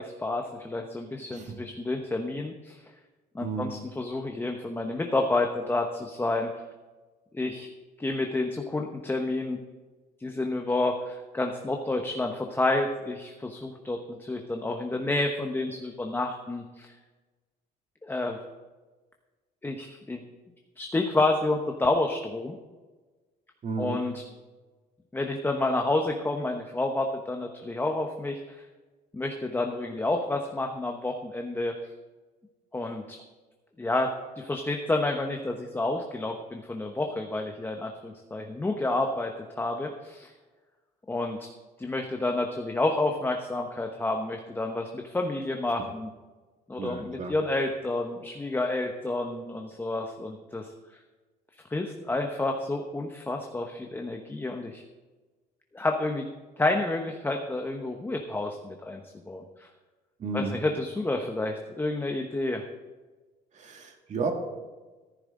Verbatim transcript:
Phasen vielleicht so ein bisschen zwischen den Terminen. Mhm. Ansonsten versuche ich eben für meine Mitarbeiter da zu sein. Ich gehe mit denen zu Kundenterminen, die sind über ganz Norddeutschland verteilt. Ich versuche dort natürlich dann auch in der Nähe von denen zu übernachten. Äh, ich ich stehe quasi unter Dauerstrom Mhm. und wenn ich dann mal nach Hause komme, meine Frau wartet dann natürlich auch auf mich, möchte dann irgendwie auch was machen am Wochenende und ja, die versteht dann einfach nicht, dass ich so ausgelaugt bin von der Woche, weil ich ja in Anführungszeichen nur gearbeitet habe. Und die möchte dann natürlich auch Aufmerksamkeit haben, möchte dann was mit Familie machen oder Ja, mit klar. ihren Eltern, Schwiegereltern und so was. Und das frisst einfach so unfassbar viel Energie und ich habe irgendwie keine Möglichkeit, da irgendwo Ruhepausen mit einzubauen. Weiß nicht, Mhm. hättest du da vielleicht irgend 'ne Idee? Ja.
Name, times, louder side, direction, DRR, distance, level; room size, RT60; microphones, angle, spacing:
voice 1, 0.0-2.8 3.3-6.6 7.3-7.7 8.0-9.6 10.2-16.9 18.0-18.4 19.6-20.2 20.8-22.5 23.8-24.1 25.1-28.6 29.1-31.7 32.7-33.2 33.8-40.3 41.1-41.5 41.8-46.1 46.7-50.7 51.7-54.8 55.7-56.3 56.6-59.0 59.3-59.7 60.3-62.6, left 2 dB, 15° left, 3 dB, 1.0 m, -29 dB
voice 2, 3.4-3.7 23.6-24.0 46.8-47.3 60.2-60.6 63.5-64.3, right 4 dB, 45° right, 3 dB, 2.1 m, -32 dB
14.0 x 11.0 x 3.8 m, 1.3 s
cardioid pair, 110°, 17 cm